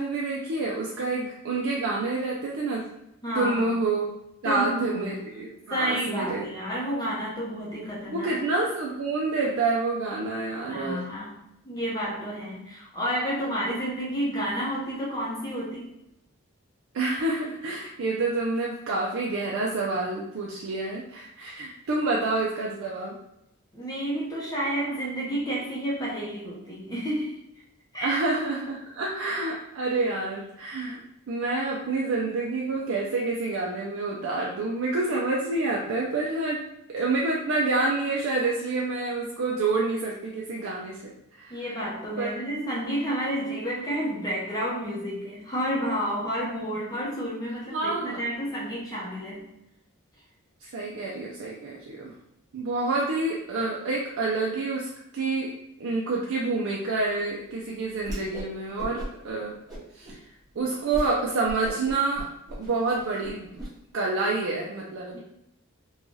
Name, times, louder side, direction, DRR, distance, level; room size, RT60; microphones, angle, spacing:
voice 1, 0.0-2.8 3.3-4.1 4.4-6.5 8.1-11.0 16.9-23.1 28.0-31.0 31.3-36.6 36.9-41.8 42.2-42.4 47.7-48.2 50.6-52.1 52.5-55.5 55.8-59.6 59.9-60.2 60.6-62.3 62.6-63.5 63.9-65.2, right 3 dB, 65° right, -3 dB, 0.4 m, -28 dB
voice 2, 3.2-3.8 4.4-5.3 5.7-8.3 10.7-11.4 11.6-15.9 23.7-27.3 27.9-28.2 41.5-49.5 65.1-65.2, equal, 15° left, -6 dB, 0.6 m, -30 dB
Whoosh swoosh swish, 58.0-58.5 58.8-59.3 59.7-60.2 60.5-60.6 60.9-61.1 61.4-63.7, equal, 15° right, 0.8 m, -36 dB
2.7 x 2.2 x 3.1 m, 0.84 s
head